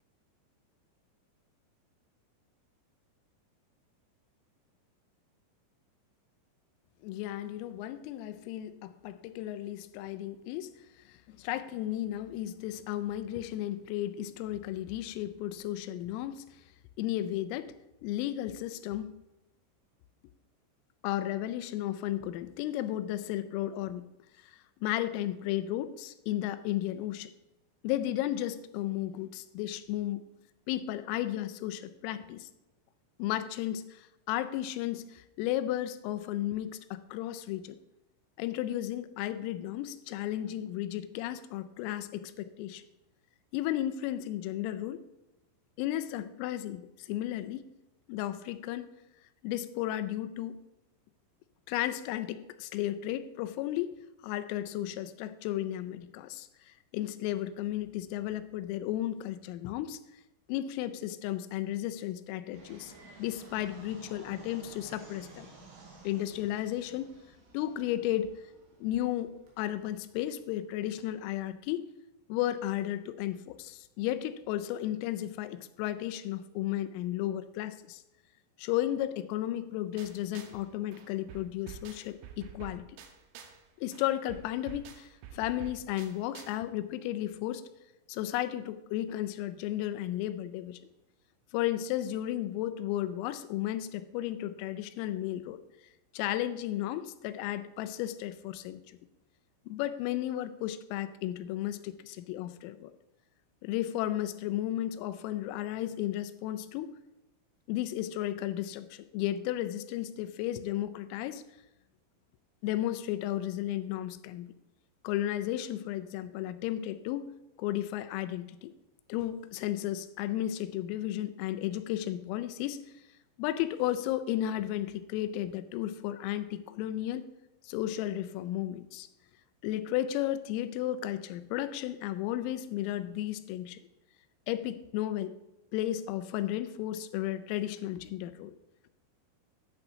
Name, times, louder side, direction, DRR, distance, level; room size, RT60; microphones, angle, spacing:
voice 1, 7.0-10.7 11.1-16.4 17.0-17.7 18.0-19.1 21.0-24.1 24.4-27.3 27.8-30.2 30.7-32.5 33.2-37.8 38.4-42.8 43.5-45.0 45.8-47.7 48.1-48.9 49.4-50.6 51.7-54.0 54.2-60.0 60.5-62.9 63.2-65.5 66.0-67.1 67.5-68.4 68.8-71.9 72.3-78.0 78.6-82.9 83.8-87.6 88.1-90.8 91.5-95.6 96.1-99.0 99.7-102.9 103.6-107.0 107.7-111.4 112.6-114.5 115.0-117.3 117.6-118.7 119.1-122.8 123.4-127.3 127.6-129.1 129.6-133.8 134.5-135.4 135.7-138.5, left 13 dB, 85° left, 11 dB, 3.2 m, -34 dB
Fixed-wing aircraft airplane, 62.5-71.6, right 3 dB, 60° right, 2.8 m, -54 dB
sound 1, 80.0-80.6 80.9-83.6 83.9-86.6, right 8 dB, 80° right, 2.8 m, -48 dB
10.0 x 8.1 x 2.7 m, 0.94 s
omnidirectional pair, 5.8 m